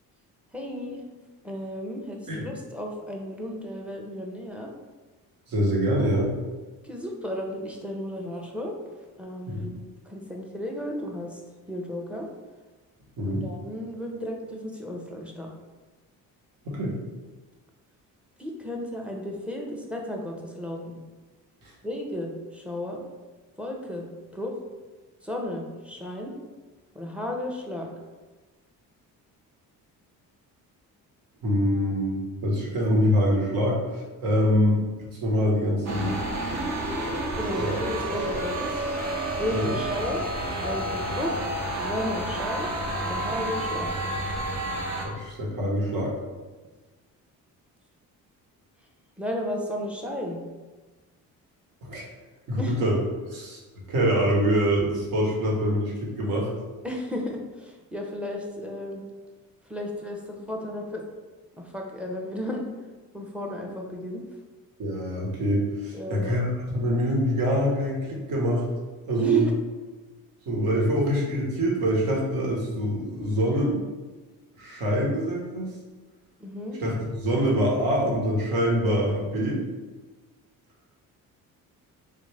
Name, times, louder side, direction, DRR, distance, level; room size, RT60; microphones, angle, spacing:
voice 1, 0.5-1.0 1.4-4.7 6.9-8.8 9.2-11.4 11.7-12.3 13.3-15.5 18.4-21.0 21.8-23.0 23.6-24.0 24.3-24.6 25.2-26.3 26.9-27.9 37.4-38.8 39.4-40.2 40.6-41.4 41.8-42.7 43.0-43.9 49.2-50.4 52.5-52.9 56.8-59.0 59.7-61.0 61.6-62.7 63.1-64.2 65.9-66.3 69.2-69.5 76.4-76.8, left 1 dB, 5° right, 0 dB, 0.5 m, -33 dB
voice 2, 5.5-6.3 9.5-9.7 13.2-13.4 16.6-16.9 31.4-34.8 35.2-36.2 37.6-37.7 39.5-39.7 45.0-46.1 51.8-52.0 52.5-53.0 53.3-53.6 53.9-56.5 64.8-68.6 69.1-69.4 70.5-73.8 74.5-75.7 76.8-79.6, equal, 70° right, -3 dB, 1.2 m, -25 dB
sound 1, 35.9-45.1, right 1 dB, 50° right, 0.7 m, -30 dB
3.5 x 2.4 x 3.2 m, 1.2 s
cardioid pair, 90°, 35 cm